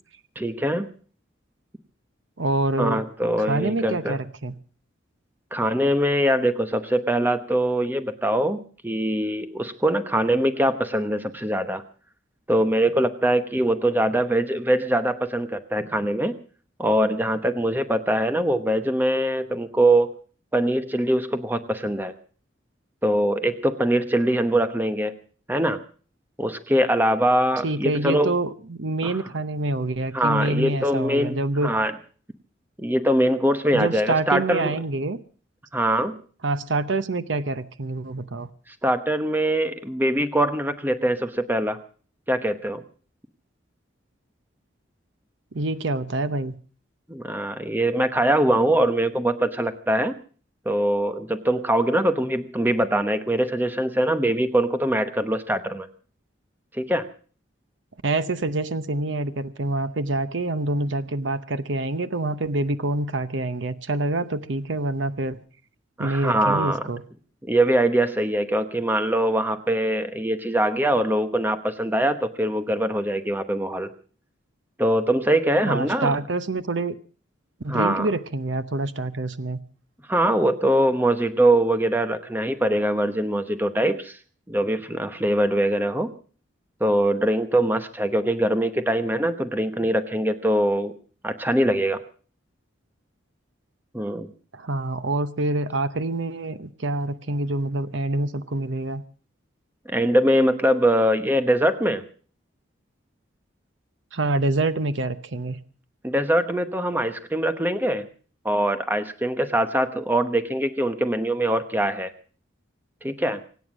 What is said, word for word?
ठीक है। और हाँ तो खाने यही में क्या करते क्या हैं। रखें? खाने में यार देखो, सबसे पहला तो ये बताओ कि उसको ना खाने में क्या पसंद है सबसे ज्यादा। तो मेरे को लगता है कि वो तो ज्यादा वेज वेज ज्यादा पसंद करता है खाने में। और जहाँ तक मुझे पता है ना, वो वेज में तुमको पनीर चिल्ली उसको बहुत पसंद है। तो एक तो पनीर चिल्ली हम वो रख लेंगे, है ना। उसके अलावा ठीक ये है, तो ये चलो। तो मेन खाने में हो गया कि हाँ मेन ये ही तो ऐसा होगा मेन। जब हाँ ये तो मेन कोर्स में आ जब जाएगा स्टार्टिंग में स्टार्टर। आएंगे। हाँ हाँ, स्टार्टर्स में क्या क्या रखेंगे वो बताओ। स्टार्टर में बेबी कॉर्न रख लेते हैं सबसे पहला, क्या कहते हो। ये क्या होता है भाई? आ, ये मैं खाया हुआ हूँ और मेरे को बहुत अच्छा लगता है। तो जब तुम खाओगे ना तो तुम भी तुम भी बताना। एक मेरे सजेशन से है ना, बेबी कॉर्न को तुम ऐड कर लो स्टार्टर में। ठीक है। ऐसे सजेशन से नहीं ऐड करते, वहां पे जाके हम दोनों जाके बात करके आएंगे, तो वहां पे बेबी कॉर्न खा के आएंगे, अच्छा लगा तो ठीक है, वरना फिर नहीं रखेंगे हाँ इसको। ये भी आइडिया सही है, क्योंकि मान लो वहां पे ये चीज आ गया और लोगों को ना पसंद आया तो फिर वो गड़बड़ हो जाएगी वहां पे माहौल। तो तुम सही कहे हम हाँ, ना। स्टार्टर्स में थोड़े ड्रिंक भी हाँ रखेंगे यार थोड़ा स्टार्टर्स में। हाँ वो तो मोजिटो वगैरह रखना ही पड़ेगा, वर्जिन मोजिटो टाइप्स, जो भी फ्लेवर्ड वगैरह हो। तो ड्रिंक तो मस्ट है, क्योंकि गर्मी के टाइम है ना, तो ड्रिंक नहीं रखेंगे तो अच्छा नहीं लगेगा। हम्म। हाँ, और फिर आखिरी में क्या रखेंगे जो मतलब एंड में सबको मिलेगा? एंड में मतलब अ, ये डेजर्ट में। हाँ, डेजर्ट में क्या रखेंगे? डेजर्ट में तो हम आइसक्रीम रख लेंगे। और आइसक्रीम के साथ साथ और देखेंगे कि उनके मेन्यू में और क्या है। ठीक है।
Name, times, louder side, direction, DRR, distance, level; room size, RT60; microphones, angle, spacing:
voice 1, 0.4-0.9 2.8-4.2 5.5-11.8 12.5-16.3 16.8-20.1 20.5-22.1 23.0-25.1 25.5-25.8 26.4-28.3 29.0-29.1 30.1-31.4 31.6-31.9 32.8-34.8 35.7-36.2 38.7-41.8 42.3-42.8 47.1-50.1 50.6-55.9 56.7-57.1 66.0-66.8 67.4-73.9 74.8-76.2 77.7-78.1 80.1-84.2 84.5-86.1 86.8-90.9 91.2-92.0 93.9-94.3 99.9-102.0 106.0-108.1 108.4-112.1 113.0-113.4, right 1 dB, 10° right, 9 dB, 1.0 m, -22 dB
voice 2, 2.4-3.0 3.4-4.5 27.6-31.7 33.7-35.2 36.4-38.5 45.5-46.5 58.0-65.4 66.0-67.0 75.7-76.9 77.6-79.6 94.5-99.0 104.1-105.6, right 2 dB, 70° right, 12 dB, 0.9 m, -26 dB
24.5 x 9.4 x 6.2 m, 0.42 s
head